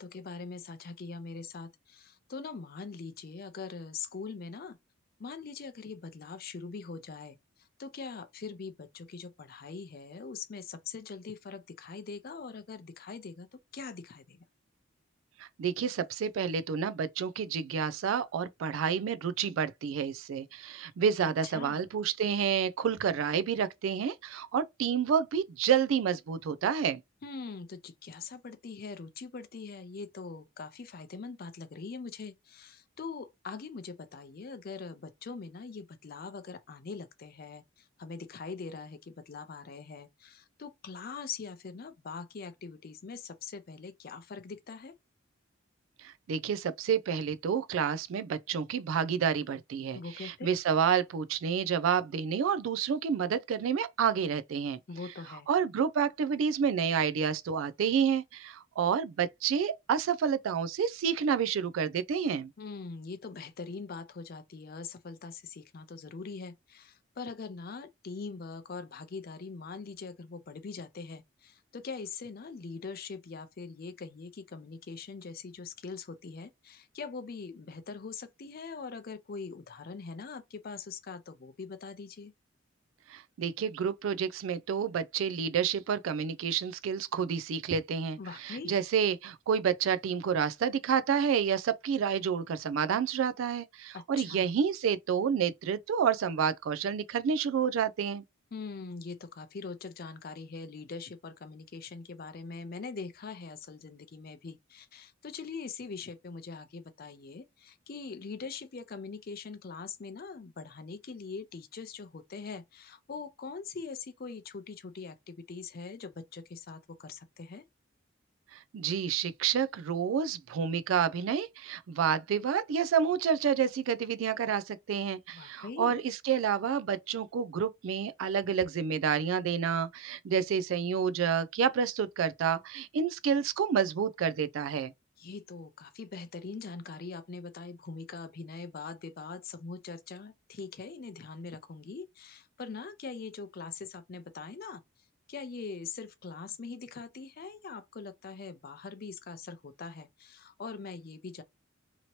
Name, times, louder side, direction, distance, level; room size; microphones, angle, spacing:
voice 1, 0.0-4.8 5.2-7.4 7.8-13.5 13.7-14.4 21.4-21.8 27.2-44.9 49.9-50.5 54.9-55.5 62.6-82.3 88.2-88.7 93.9-94.5 98.5-117.6 125.3-125.9 135.2-144.8 145.3-151.4, left 4 dB, 50° left, 0.4 m, -42 dB
voice 2, 15.4-27.0 46.0-54.8 55.5-62.5 83.1-98.2 118.5-134.9, right 7 dB, 80° right, 0.3 m, -29 dB
2.9 x 2.7 x 2.9 m
head